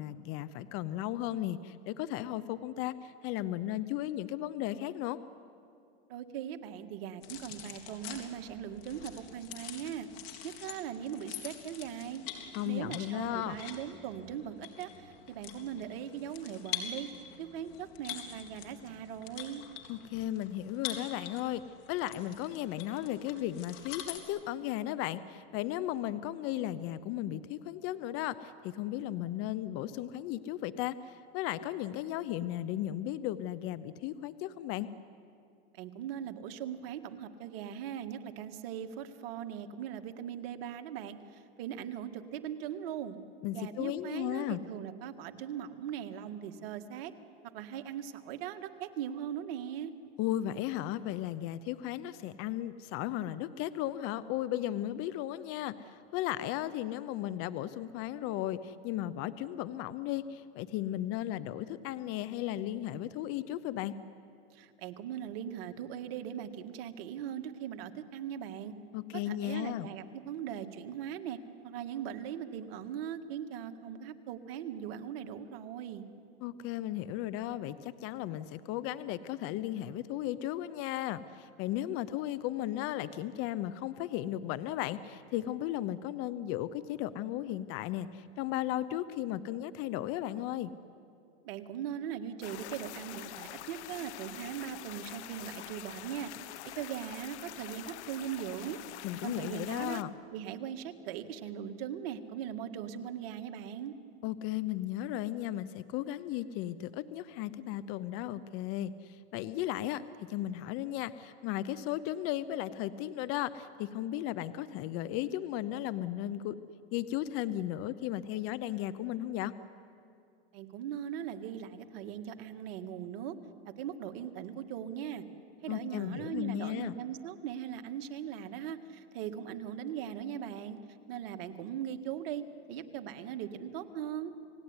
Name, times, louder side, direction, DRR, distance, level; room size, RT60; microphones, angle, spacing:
voice 1, 0.0-5.2 12.5-13.6 19.9-21.6 21.9-34.9 43.4-44.6 50.2-63.9 68.9-69.9 76.4-90.7 99.0-100.1 104.2-116.6 116.9-119.5 125.7-127.0, left 13 dB, 40° left, 15 dB, 0.8 m, -35 dB
voice 2, 6.1-10.1 10.4-12.2 12.6-17.1 17.4-19.6 35.7-43.2 43.5-47.1 47.5-49.9 64.5-68.7 69.1-71.4 71.6-76.1 91.4-96.3 96.7-98.8 99.2-100.0 100.3-103.9 120.5-123.4 123.6-125.2 125.6-130.8 131.1-132.4 132.7-134.3, right 9 dB, 60° right, 7 dB, 1.9 m, -40 dB
sound 1, 7.2-24.2, left 10 dB, 60° left, 3.7 m, -45 dB
sound 2, 92.4-100.0, left 13 dB, 80° left, 1.2 m, -45 dB
30.0 x 19.0 x 9.7 m, 2.5 s
supercardioid pair, 135°, 33 cm